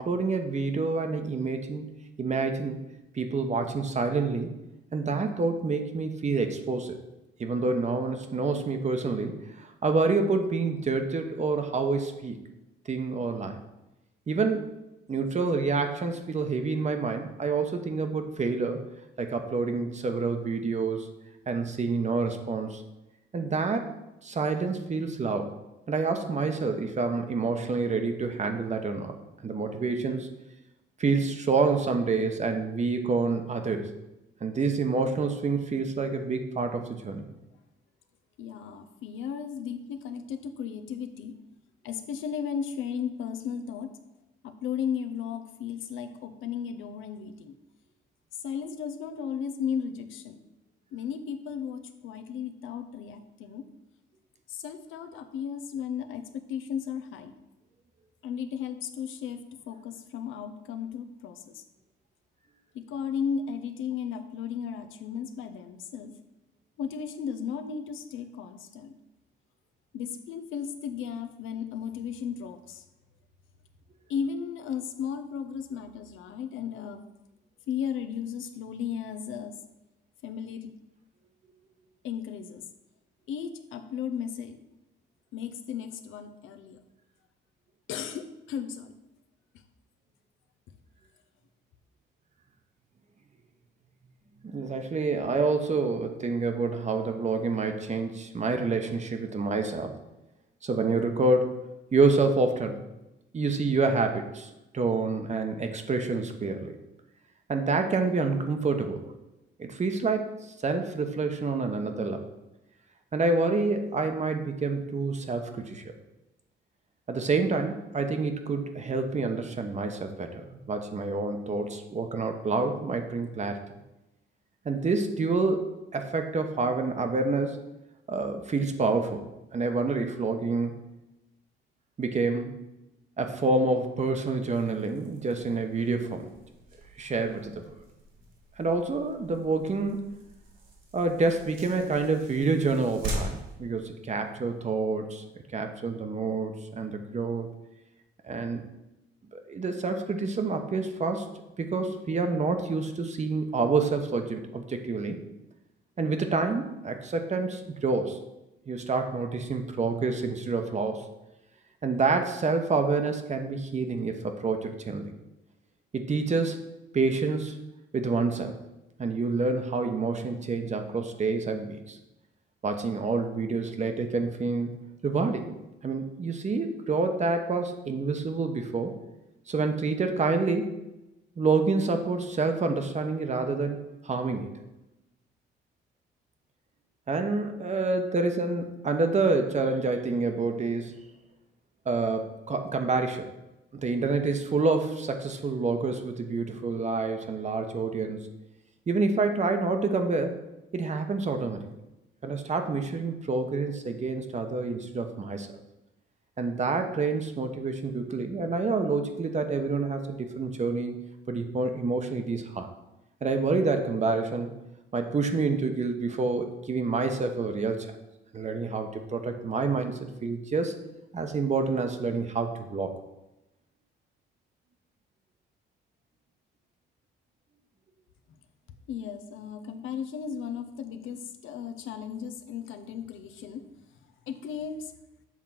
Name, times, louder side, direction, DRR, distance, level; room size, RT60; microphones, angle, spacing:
voice 1, 0.0-1.9 2.2-2.8 3.1-4.5 4.9-7.0 7.4-12.4 12.9-13.6 14.3-14.7 15.1-18.8 19.2-21.1 21.5-22.8 23.3-23.9 24.2-25.5 25.9-29.1 29.4-30.3 31.0-33.9 34.4-37.3 94.4-99.9 100.6-101.6 101.9-102.8 103.3-106.7 107.5-109.1 109.6-112.3 113.1-115.8 117.1-123.6 124.6-127.6 128.1-129.2 129.5-130.8 132.0-132.6 133.2-136.3 137.0-137.7 138.6-140.1 140.9-145.2 145.5-147.5 148.2-148.7 149.3-151.3 151.6-155.2 156.0-158.2 158.7-161.0 161.8-165.1 165.9-166.6 166.9-167.6 167.9-168.6 169.0-172.0 172.6-174.8 175.0-175.5 175.8-179.0 179.5-180.8 181.4-184.5 187.1-191.0 191.9-193.3 193.8-198.3 198.9-200.3 200.7-201.7 202.2-205.5 206.4-212.7 213.2-214.5 214.9-217.9 218.3-220.8 221.1-222.9, right 3 dB, 35° right, 6 dB, 0.9 m, -28 dB
voice 2, 38.4-41.4 41.8-43.9 44.4-47.5 48.4-50.4 50.9-53.6 54.5-57.3 58.2-61.6 62.9-66.1 66.8-68.9 69.9-72.8 74.1-77.0 77.7-79.5 80.2-80.8 82.0-82.6 83.3-84.6 85.3-86.8 87.9-88.9 228.9-233.6 234.3-234.9, left 7 dB, 85° left, 8 dB, 0.7 m, -35 dB
sound 1, 134.5-144.6, right 1 dB, 70° right, 2.1 m, -42 dB
7.3 x 3.6 x 5.8 m, 0.95 s
cardioid pair, 90°, 20 cm